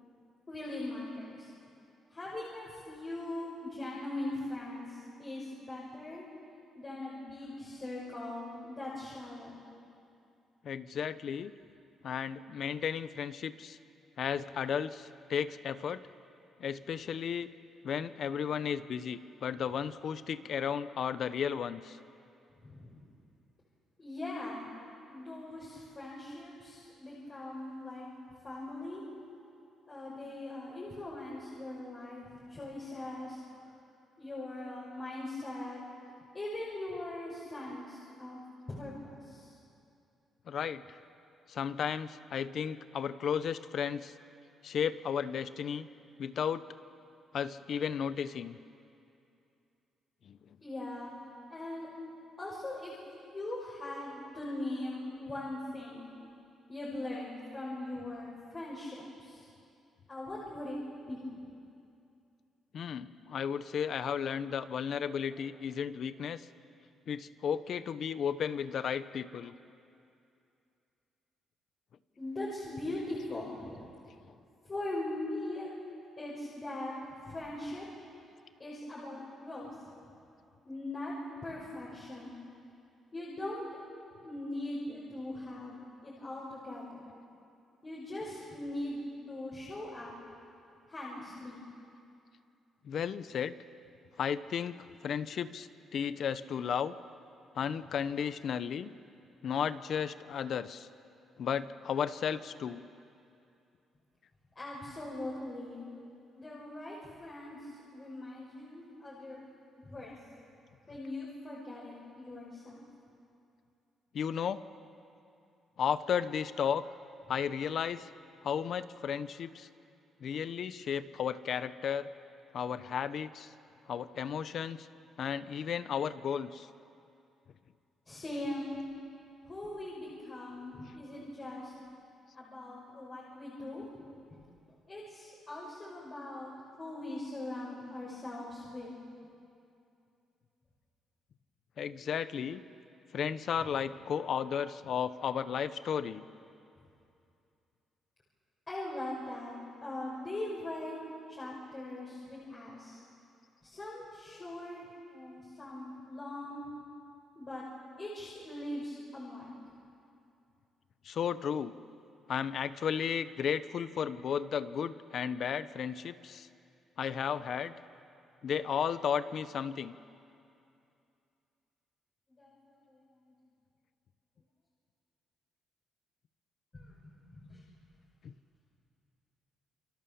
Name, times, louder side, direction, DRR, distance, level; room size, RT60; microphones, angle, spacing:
voice 1, 0.5-1.5 2.1-6.2 6.7-9.7 22.6-23.0 24.0-24.6 25.1-28.1 28.4-29.1 29.4-29.5 29.8-33.5 34.2-35.8 36.3-38.4 38.7-39.6 50.6-51.1 51.5-51.9 52.4-52.9 53.2-56.1 56.7-59.5 60.1-60.8 61.1-61.3 72.2-73.9 74.6-75.7 76.2-76.9 77.2-77.9 78.6-79.8 80.6-82.4 83.1-83.8 84.2-87.1 87.8-90.1 90.9-91.6 104.6-105.9 106.3-109.4 109.8-110.1 110.9-112.9 128.1-128.8 129.4-131.7 132.3-134.1 134.9-136.5 136.8-139.0 148.7-149.5 149.8-153.0 153.6-156.6 157.4-157.6 158.0-159.5 172.3-173.0 176.7-177.6, left 1 dB, 30° left, -5 dB, 5.9 m, -41 dB
voice 2, 10.6-11.5 12.0-13.8 14.2-16.1 16.6-17.5 17.8-22.0 40.5-41.0 41.5-44.1 44.6-45.9 46.2-46.6 47.3-48.6 50.3-50.4 62.7-66.5 67.1-69.5 74.2-74.3 92.8-93.5 94.2-94.8 95.0-96.9 97.5-98.9 99.4-100.9 101.4-102.9 114.1-114.6 115.8-116.8 117.3-118.1 118.4-119.7 120.2-122.1 122.5-123.5 123.9-124.9 125.2-126.7 141.8-142.6 143.1-146.3 161.0-161.7 162.3-166.5 167.0-167.7 168.4-170.0 178.2-178.3, left 7 dB, 60° left, 13 dB, 1.0 m, -34 dB
28.5 x 24.0 x 7.2 m, 2.6 s
cardioid pair, 90°, 0 cm